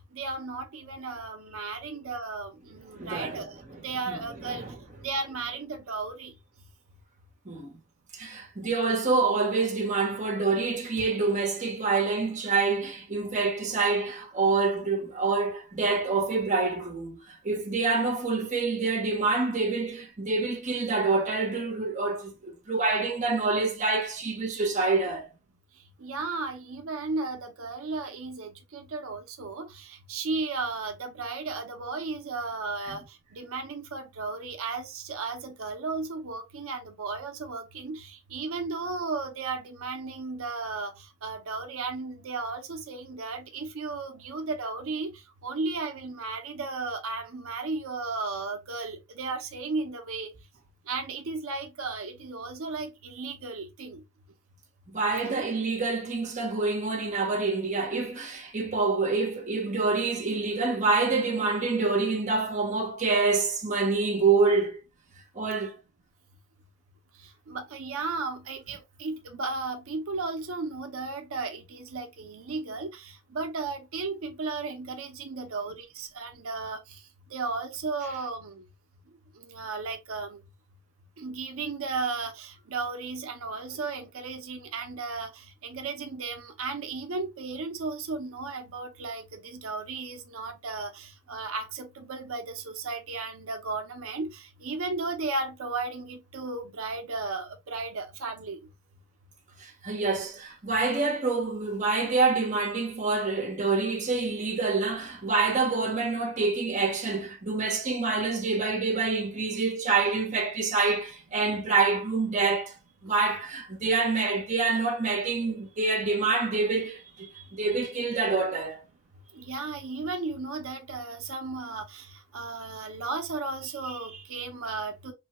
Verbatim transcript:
They are not even uh, marrying the mm, bride. That. They are uh, girl. They are marrying the dowry. Hmm. They also always demand for dowry. It create domestic violence, child infanticide, or or death of a bridegroom. If they are not fulfill their demand, they will they will kill the daughter, to- or providing the knowledge like she will suicide her. Yeah, even uh, the girl uh, is educated also. She, uh, the bride, uh, the boy is uh, demanding for dowry as as a girl also working and the boy also working. Even though they are demanding the uh, dowry, and they are also saying that if you give the dowry, only I will marry the I marry your girl. They are saying in the way, and it is like uh, it is also like illegal thing. Why the illegal things are going on in our India? If if pow- if if dowry is illegal, why they demanding dowry in the form of cash, money, gold, or But, uh, yeah, it, it, it uh, people also know that uh, it is like illegal, but uh, till people are encouraging the dowries, and uh, they also um, uh, like um, giving the dowries and also encouraging and uh, encouraging them, and even parents also know about like this dowry is not uh, uh, acceptable by the society and the government, even though they are providing it to bride uh, bride family. yes, why they are pro- why they are demanding for uh, dowry? It's a illegal, na? Why the government not taking action? Domestic violence day by day by increases, child infanticide and bridegroom death. But they are met, they are not meeting their demand. They will they will kill the daughter. Yeah, even you know that uh, some uh, uh, laws are also came uh, to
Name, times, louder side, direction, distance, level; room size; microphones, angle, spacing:
voice 1, 0.1-4.6 5.0-6.3 26.0-33.0 33.3-45.1 45.4-50.3 50.9-54.0 55.2-55.5 67.2-77.0 77.3-78.6 79.4-80.4 81.2-98.6 119.3-125.1, right 3 dB, 75° right, 0.6 m, -35 dB
voice 2, 2.9-3.8 4.1-4.7 7.4-7.8 8.1-25.3 32.9-33.0 54.9-64.8 65.3-65.8 99.6-112.7 113.0-118.8 123.9-124.2, right 3 dB, 35° right, 0.9 m, -27 dB
3.1 x 2.2 x 2.9 m
head